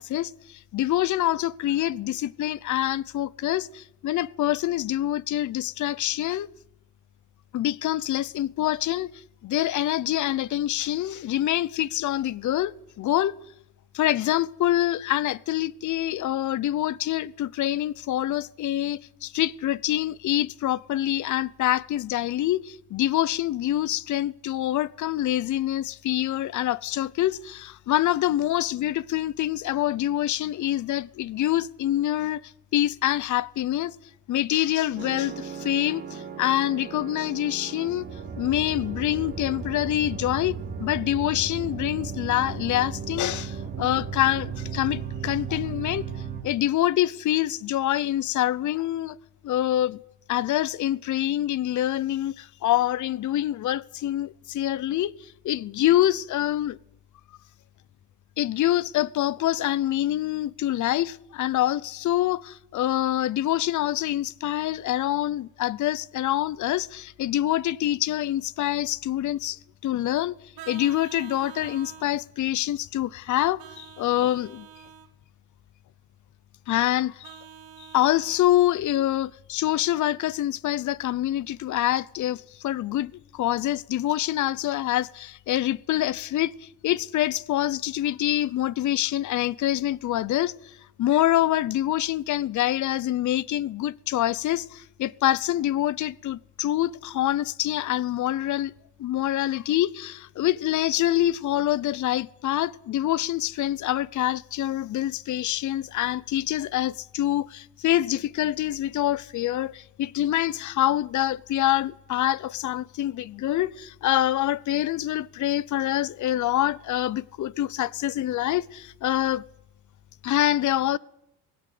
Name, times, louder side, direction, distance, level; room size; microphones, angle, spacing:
voice 1, 0.0-6.5 7.5-9.1 9.4-13.3 13.9-32.4 32.7-34.0 34.3-38.1 38.4-46.0 46.4-49.2 49.4-50.0 50.3-56.8 58.4-70.4 70.7-74.7 76.7-77.4 77.8-98.7 99.0-119.4 120.2-121.0, left 13 dB, 50° left, 0.7 m, -26 dB
sound 1, 35.0-46.4, right 6 dB, 25° right, 5.0 m, -35 dB
Vehicle horn car horn honking, 70.6-72.1 73.6-75.1 77.2-78.4, right 9 dB, 70° right, 2.5 m, -45 dB
19.5 x 17.0 x 8.5 m
cardioid pair, 155°, 37 cm